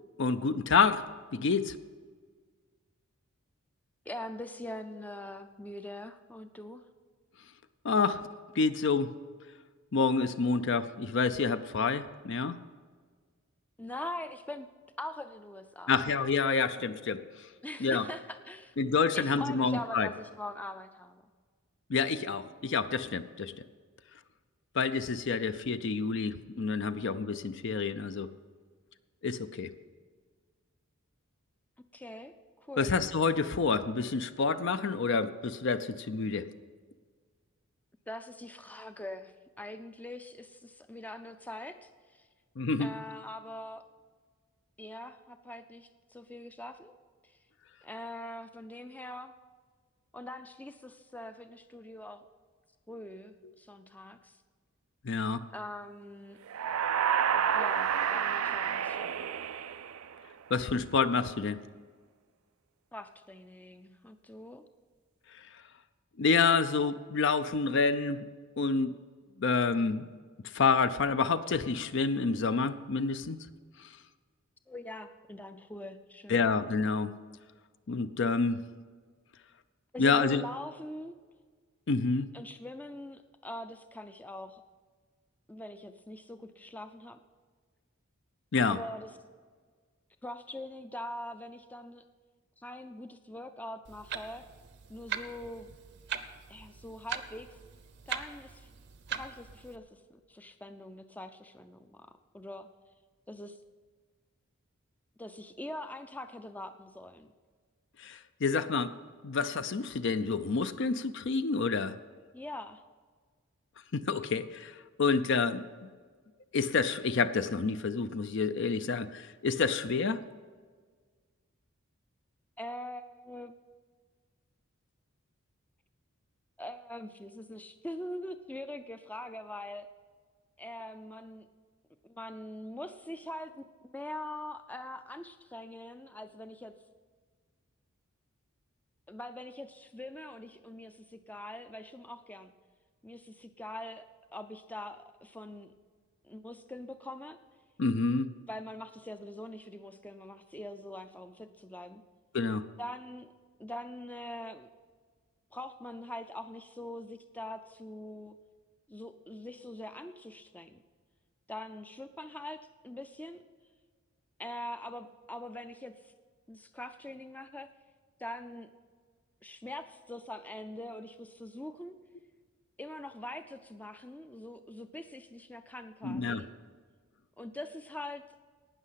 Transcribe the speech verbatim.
Und guten Tag, wie geht's? Ja, ein bisschen, äh, müde. Und du? Ach, geht so. Morgen ist Montag. Ich weiß, ihr habt frei, ja? Nein, ich bin auch in den U S A. Ach ja, ja, ja, stimmt, stimmt. Ja. In Deutschland Ich haben sie freue mich morgen aber, frei. dass ich morgen Arbeit habe. Ja, ich auch. Ich auch, das stimmt, das stimmt. Bald ist es ja der vierte Juli und dann habe ich auch 'n bisschen Ferien, also ist okay. Okay, Was cool. hast du heute vor? 'N bisschen Sport machen oder bist du dazu zu müde? Das ist die Frage. Eigentlich ist es wieder an der Zeit, äh, aber ja, habe halt nicht so viel geschlafen. Äh, von dem her und dann schließt das, äh, Fitnessstudio auch früh sonntags. Ja. Ähm, ja, dann mal schauen, was ich mache. Was für 'n Sport machst du denn? Krafttraining. Und du? Ja, so Laufen, Rennen und, ähm, Fahrradfahren, aber hauptsächlich Schwimmen im Sommer mindestens. Oh ja, in deinem Pool, schön. Ja, genau. Und, ähm, Ich ja, also finde Laufen und mhm. Schwimmen, äh, das kann ich auch, wenn ich jetzt nicht so gut geschlafen habe. Aber Ja. das Krafttraining, da wenn ich dann kein gutes Workout mache, nur so ja, so halbwegs, dann ist habe ich das Gefühl, dass es 'ne Verschwendung 'ne Zeitverschwendung war. Oder dass es dass ich eher einen Tag hätte warten sollen. Ja, sag mal, was versuchst du denn so, Muskeln zu kriegen, oder? Ja. Okay. Und, äh, ist das sch ich habe das noch nie versucht, muss ich dir ehrlich sagen. Ist das schwer? Äh Ähm, das ist 'ne sch das ist 'ne schwierige Frage, weil, äh, man man muss sich halt mehr, äh, anstrengen, als wenn ich jetzt weil wenn ich jetzt schwimme und ich und mir ist es egal, weil ich schwimme auch gern. Mir ist es egal, ob ich davon Muskeln bekomme, Mhm. weil man macht es ja sowieso nicht für die Muskeln, man macht's eher so einfach, um fit zu bleiben. Genau. Dann dann, äh, braucht man halt auch nicht so sich dazu so sich so sehr anzustrengen. Dann schwimmt man halt 'n bisschen, äh, aber aber wenn ich jetzt das Krafttraining mache, dann schmerzt das am Ende und ich muss versuchen, immer noch weiterzumachen, so so bis ich nicht mehr kann Ja. quasi. Und das ist halt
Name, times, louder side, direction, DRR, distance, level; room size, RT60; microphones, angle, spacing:
voice 1, 0.2-1.0 1.3-1.8 7.8-8.2 8.6-9.1 9.9-12.6 15.9-17.2 17.8-18.1 18.8-20.1 21.9-23.5 24.7-28.3 29.2-29.7 32.8-36.5 42.6-42.9 55.0-55.4 60.5-61.6 66.2-68.2 68.6-68.9 69.4-70.1 70.5-73.5 76.3-77.1 77.9-78.6 80.0-80.4 81.9-82.3 88.5-88.8 108.0-108.9 109.2-112.0 113.9-115.6 116.5-120.2 147.8-148.3 152.3-152.7 176.0-176.4, left 4 dB, 60° left, 12 dB, 0.5 m, -28 dB
voice 2, 4.1-6.9 13.8-14.7 15.0-16.0 17.6-18.8 19.1-21.2 31.9-32.3 32.6-32.9 38.1-42.3 42.8-43.8 44.8-47.0 47.2-47.4 47.8-49.3 50.1-52.2 52.9-54.4 55.5-56.4 57.5-59.3 62.9-64.6 74.7-76.5 79.9-81.1 82.3-84.6 85.5-87.2 88.7-89.1 90.2-92.0 92.6-94.4 94.9-95.7 96.5-97.6 98.1-98.7 99.1-102.7 103.3-103.6 105.2-107.3 112.3-112.8 122.6-123.5 126.6-129.9 130.6-131.5 132.0-136.7 139.1-142.5 143.0-144.0 144.3-145.7 146.2-147.4 148.5-152.0 152.8-153.3 153.6-154.7 155.5-158.3 158.9-160.8 161.5-162.6 162.8-163.4 164.4-166.1 166.5-167.7 168.2-168.7 169.4-172.0 172.8-176.5 177.4-178.2, left 1 dB, 5° left, 9 dB, 0.4 m, -43 dB
sound 1, 56.5-60.3, right 8 dB, 90° right, 0.5 m, -29 dB
Clock, 93.8-99.8, right 8 dB, 55° right, 0.7 m, -41 dB
18.0 x 6.4 x 5.7 m, 1.5 s
head